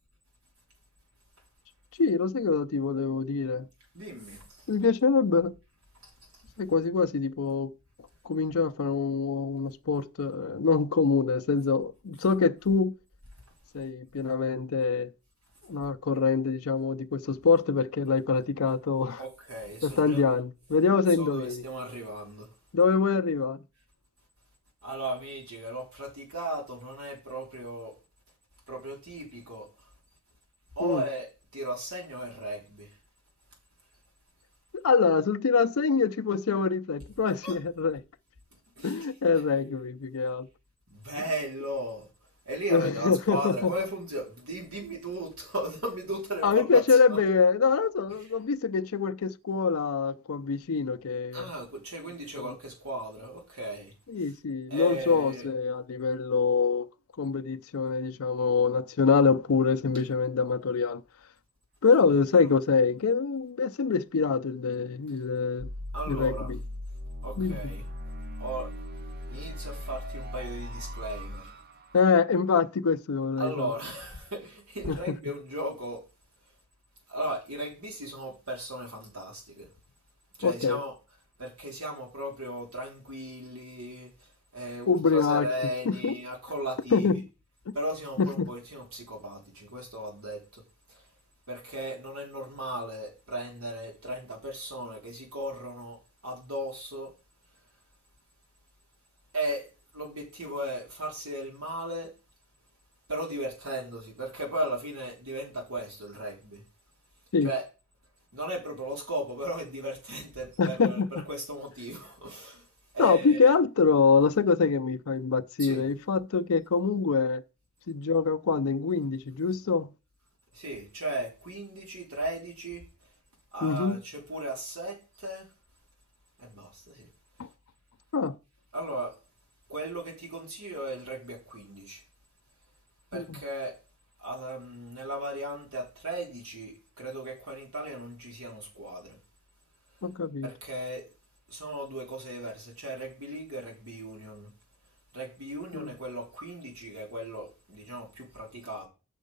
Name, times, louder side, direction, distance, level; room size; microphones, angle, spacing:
voice 1, 2.0-3.7 4.7-5.6 6.6-7.7 8.2-12.9 13.7-15.1 15.7-19.2 19.8-21.6 22.7-23.6 30.8-31.0 34.7-38.0 38.8-40.5 42.7-43.7 46.4-51.5 52.4-52.5 54.1-56.9 57.2-61.0 61.8-65.7 66.1-66.6 67.4-67.7 71.9-73.7 74.9-75.1 80.4-80.8 84.9-85.5 85.9-86.1 86.9-87.3 87.7-87.8 88.2-88.5 107.3-107.5 110.6-111.2 113.0-117.4 117.9-119.9 123.6-124.0 127.4-127.5 128.1-128.4 133.1-133.4 140.0-140.5 145.7-145.9, left 5 dB, 80° left, 0.5 m, -25 dB
voice 2, 3.9-4.7 6.0-6.1 19.2-20.4 21.2-22.5 24.8-27.9 28.7-29.7 30.7-31.3 31.5-33.0 37.4-37.6 38.8-39.0 40.9-42.1 42.4-46.8 47.1-47.2 51.3-53.9 54.7-55.5 61.8-62.2 65.9-66.5 67.2-67.8 68.4-68.7 69.3-71.5 73.4-76.0 77.1-79.7 80.4-80.9 81.4-84.1 84.5-87.1 87.7-90.6 90.9-91.0 91.5-97.1 99.3-102.1 103.1-106.6 107.4-107.6 108.3-112.7 112.9-113.5 115.6-115.9 120.5-122.8 123.5-125.4 126.4-127.1 128.7-129.1 129.7-132.0 133.1-133.7 134.2-139.2 140.4-141.0 141.5-144.5 145.1-148.9, right 1 dB, 80° right, 3.4 m, -36 dB
sound 1, 65.6-72.6, left 1 dB, 45° right, 0.7 m, -38 dB
7.3 x 6.4 x 5.3 m
head